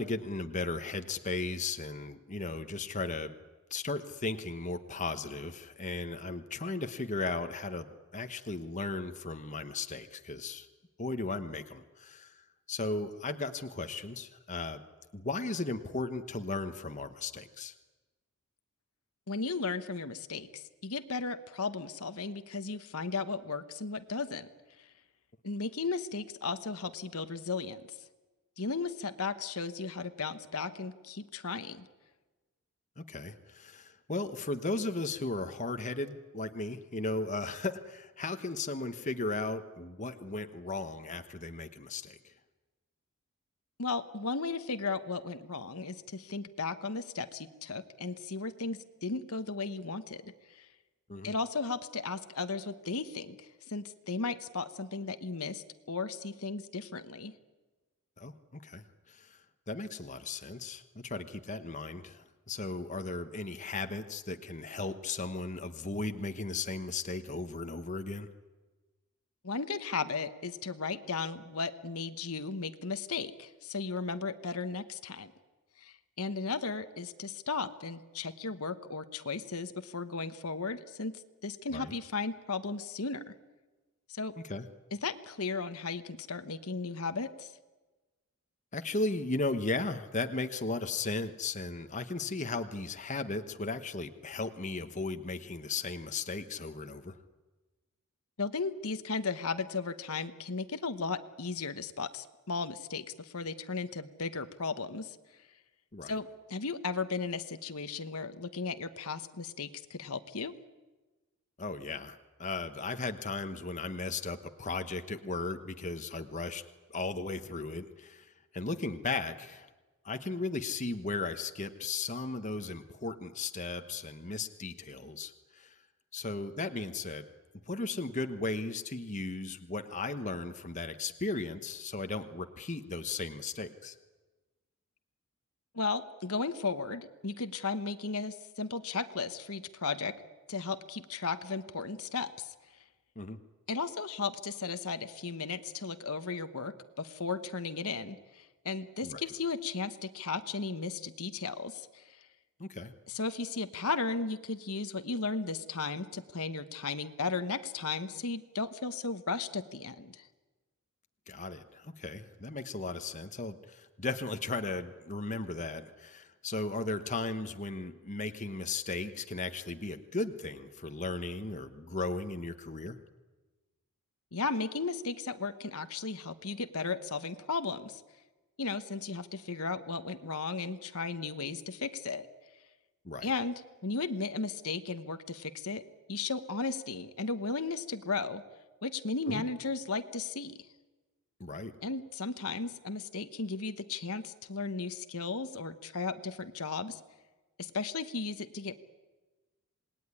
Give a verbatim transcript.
to get in a better headspace and, you know, just try to start thinking more positive. And I'm trying to figure out how to actually learn from my mistakes because boy, do I make them. So I've got some questions. Uh, why is it important to learn from our mistakes? When you learn from your mistakes, you get better at problem solving because you find out what works and what doesn't. And making mistakes also helps you build resilience. Dealing with setbacks shows you how to bounce back and keep trying. Okay. Well, for those of us who are hard headed like me, you know, uh, how can someone figure out what went wrong after they make a mistake? Well, one way to figure out what went wrong is to think back on the steps you took and see where things didn't go the way you wanted. It Hmm. also helps to ask others what they think, since they might spot something that you missed or see things differently. Oh, okay. That makes a lot of sense. I'll try to keep that in mind. So, are there any habits that can help someone avoid making the same mistake over and over again? One good habit is to write down what made you make the mistake so you remember it better next time. And another is to stop and check your work or choices before going forward, since this can help Right. you find problems sooner. So, Okay. is that clear on how you can start making new habits? Actually, you know, yeah, that makes a lot of sense. And I can see how these habits would actually help me avoid making the same mistakes over and over. Building these kinds of habits over time can make it a lot easier to spot small mistakes before they turn into bigger problems. Right. So, have you ever been in a situation where looking at your past mistakes could help you? Oh, yeah. Uh, I've had times when I messed up a project at work because I rushed all the way through it. And looking back, I can really see where I skipped some of those important steps and missed details. So, that being said, what are some good ways to use what I learned from that experience so I don't repeat those same mistakes? Well, going forward, you could try making a simple checklist for each project to help keep track of important steps. Hmm. It also helps to set aside a few minutes to look over your work before turning it in. And this Right. gives you a chance to catch any missed details. Okay. So, if you see a pattern, you could use what you learned this time to plan your timing better next time so you don't feel so rushed at the end. Got it. Okay. That makes a lot of sense. I'll definitely try to remember that. So, are there times when making mistakes can actually be a good thing for learning or growing in your career? Yeah, making mistakes at work can actually help you get better at solving problems, you know, since you have to figure out what went wrong and try new ways to fix it. Right. And when you admit a mistake and work to fix it, you show honesty and a willingness to grow, which many Mhm. managers like to see. Right. And sometimes a mistake can give you the chance to learn new skills or try out different jobs, especially if you use it to get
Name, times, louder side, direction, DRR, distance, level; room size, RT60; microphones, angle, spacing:
voice 1, 0.0-3.3 3.7-10.7 11.0-14.8 15.1-17.7 33.0-42.3 51.1-51.3 58.2-59.4 59.7-68.3 81.7-82.0 84.4-84.7 88.7-97.2 105.9-106.2 111.6-116.6 116.9-119.7 120.0-125.7 126.1-127.2 127.7-133.9 143.2-143.4 149.0-149.2 152.6-152.9 161.3-173.0 183.0-183.3 189.3-189.4 191.4-191.7, left 3 dB, 35° left, 9 dB, 1.1 m, -36 dB
voice 2, 19.3-24.5 25.4-27.8 28.6-31.9 43.8-50.7 51.2-53.4 53.7-57.3 69.4-75.3 75.8-83.3 84.1-84.3 85.0-87.5 98.4-105.2 106.0-110.5 135.7-140.1 140.5-142.5 143.7-152.0 153.1-160.2 174.3-178.0 178.6-182.3 183.2-185.8 186.1-188.4 188.8-190.5 191.8-197.0 197.6-198.8, left 4 dB, 75° left, 10 dB, 1.2 m, -35 dB
27.0 x 20.0 x 9.8 m, 1.2 s
head